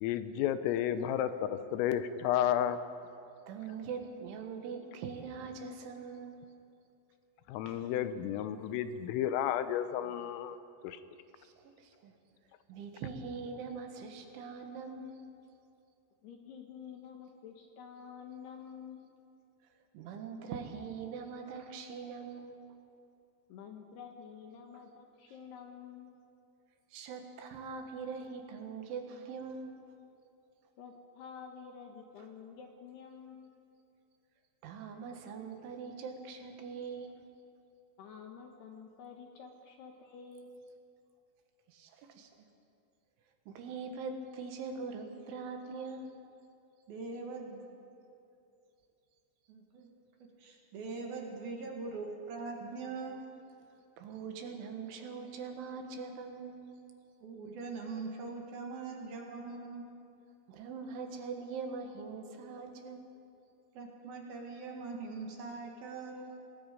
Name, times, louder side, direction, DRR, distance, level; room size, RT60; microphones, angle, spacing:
voice 1, 0.0-2.8 7.5-10.6 10.8-11.0, left 10 dB, 85° left, 11 dB, 3.5 m, -32 dB
voice 2, 3.1-6.5 7.7-7.9 11.4-12.1 12.7-15.3 19.9-22.7 25.3-25.4 26.9-29.8 32.2-32.3 34.6-37.2 41.7-42.3 43.5-46.2 51.0-51.1 53.0-53.1 54.0-56.7 60.5-63.1, right 5 dB, 75° right, 4 dB, 3.8 m, -42 dB
voice 3, 16.2-19.0 23.5-26.2 30.8-33.5 38.0-40.6, left 6 dB, 70° left, 3 dB, 2.8 m, -49 dB
voice 4, 46.9-47.7 49.5-49.9 50.2-53.2 57.2-59.8 63.7-66.3, right 4 dB, 55° right, 1 dB, 3.2 m, -42 dB
27.0 x 20.0 x 5.3 m, 2.7 s
omnidirectional pair, 5.8 m